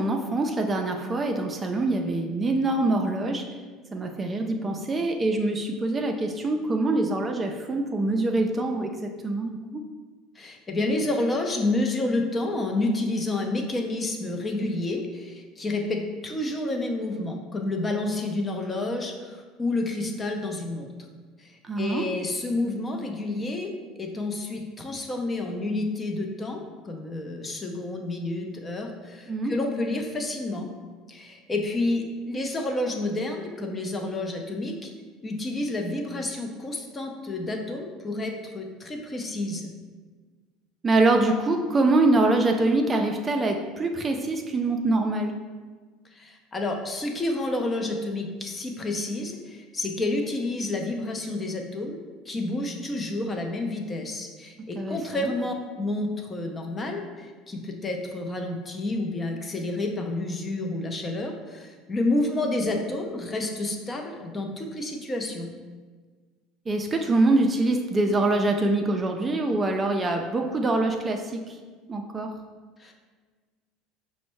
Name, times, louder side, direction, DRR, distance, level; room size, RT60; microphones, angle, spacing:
voice 1, 0.0-3.4 3.9-9.8 21.6-22.0 29.3-29.5 40.8-45.3 54.8-55.3 66.7-71.6 71.9-72.3, right 2 dB, 25° right, 4 dB, 0.3 m, -24 dB
voice 2, 10.4-20.9 21.4-30.7 31.1-34.9 35.2-39.7 46.1-52.0 52.3-65.5 72.8-72.9, left 2 dB, 25° left, 3 dB, 0.5 m, -29 dB
5.1 x 2.1 x 3.1 m, 1.4 s
supercardioid pair, 90°, 0 cm